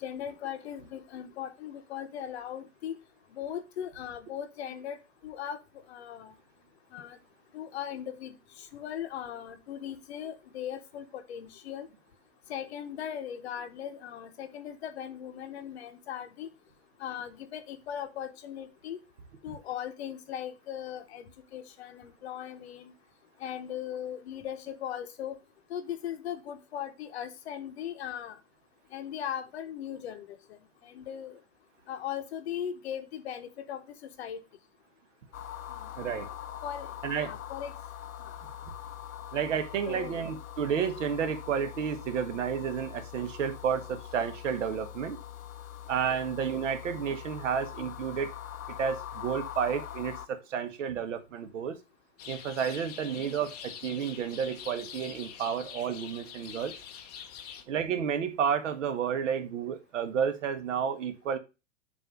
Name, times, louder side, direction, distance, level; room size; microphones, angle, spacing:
voice 1, 0.0-3.0 3.3-5.0 5.2-5.6 5.9-6.3 6.9-7.2 7.5-11.9 12.5-16.5 17.0-19.0 19.4-22.9 23.4-25.4 25.7-28.4 28.9-30.6 30.8-31.4 31.9-34.4 35.7-35.9 36.6-37.7 38.2-38.3 39.9-40.1, left 9 dB, 55° left, 0.9 m, -38 dB
sound 1, 35.3-50.3, left 11 dB, 85° left, 0.8 m, -43 dB
voice 2, 35.9-36.3 37.0-37.3 39.3-45.2 45.9-48.4 48.8-51.8 52.3-56.7 57.7-61.4, right 7 dB, 65° right, 1.2 m, -31 dB
sparrows spring street, 52.2-57.6, left 8 dB, 30° left, 0.6 m, -45 dB
7.5 x 2.7 x 5.1 m
hypercardioid pair, 150°, 39 cm